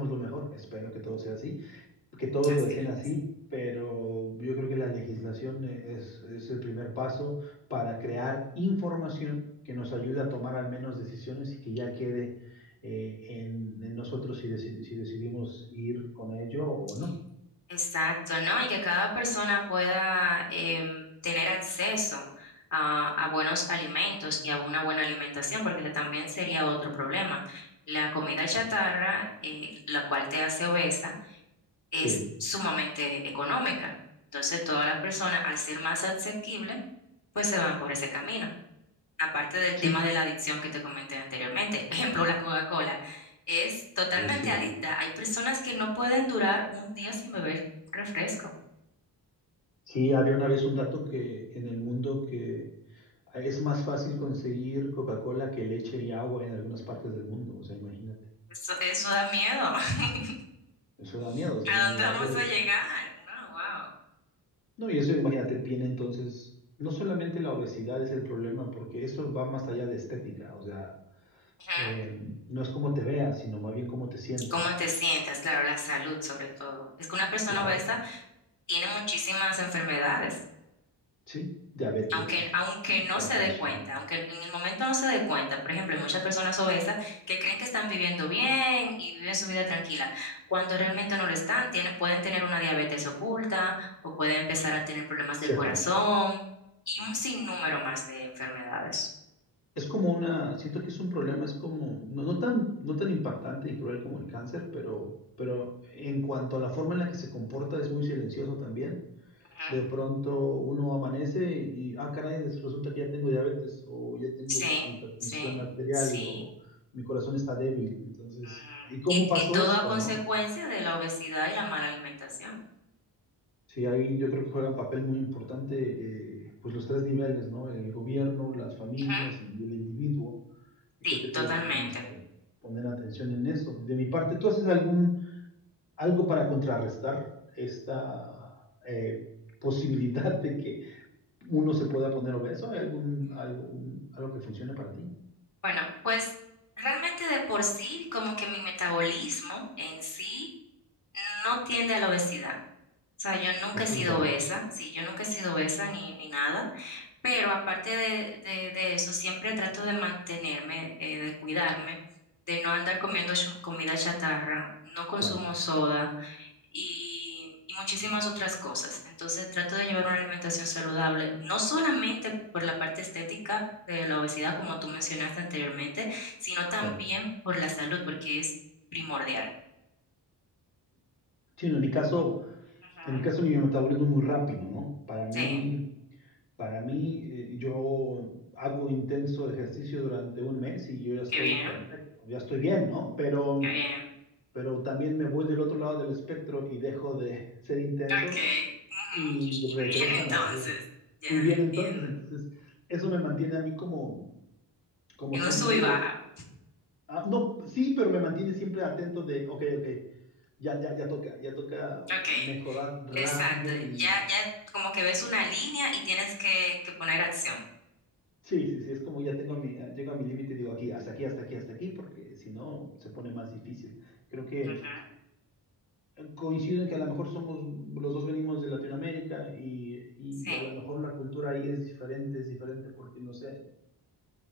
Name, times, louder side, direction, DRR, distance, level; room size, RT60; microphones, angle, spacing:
voice 1, 0.0-1.8 2.2-3.2 3.5-9.4 9.6-17.1 32.0-32.2 39.8-40.0 44.2-44.5 49.9-52.7 52.9-53.1 53.3-58.1 61.0-62.4 64.8-66.5 66.8-70.9 71.7-74.5 77.5-77.8 81.3-81.5 81.7-82.3 83.4-83.8 95.4-95.7 99.8-105.1 105.4-108.9 109.7-115.0 115.2-116.5 116.9-120.1 123.7-130.3 131.3-132.2 132.6-135.4 136.0-137.2 137.5-138.5 138.8-139.2 139.6-141.0 141.4-145.1 153.7-154.2 165.2-165.3 176.8-176.9 181.6-182.5 183.0-185.8 186.6-191.8 192.2-193.7 194.5-198.4 199.1-200.6 201.3-202.4 202.9-204.4 205.2-206.0 207.1-210.0 210.6-214.1 218.4-223.7 224.3-224.7 226.2-233.7, left 1 dB, 65° left, -3 dB, 2.7 m, -32 dB
voice 2, 17.7-31.4 31.9-32.1 32.4-33.9 34.3-36.8 37.3-38.5 39.2-47.6 47.9-48.5 58.6-60.3 61.6-63.9 71.6-71.9 74.5-78.2 78.7-80.4 82.1-93.9 94.2-96.4 96.9-99.1 109.5-109.7 114.5-114.9 115.2-115.6 116.1-116.4 118.4-122.6 129.0-129.3 131.0-132.0 145.6-146.3 146.8-150.5 151.1-152.6 153.2-162.0 162.5-166.5 166.7-173.6 173.9-178.5 178.9-179.5 183.0-183.2 185.3-185.6 191.3-191.8 193.6-194.0 198.1-200.8 201.2-201.5 201.7-201.8 205.3-206.1 212.1-212.8 213.1-214.4 214.7-217.6 224.8-225.0 230.4-230.7, left 2 dB, 45° left, -2 dB, 2.5 m, -30 dB
14.0 x 4.9 x 3.1 m, 0.79 s
wide cardioid pair, 125°, 41 cm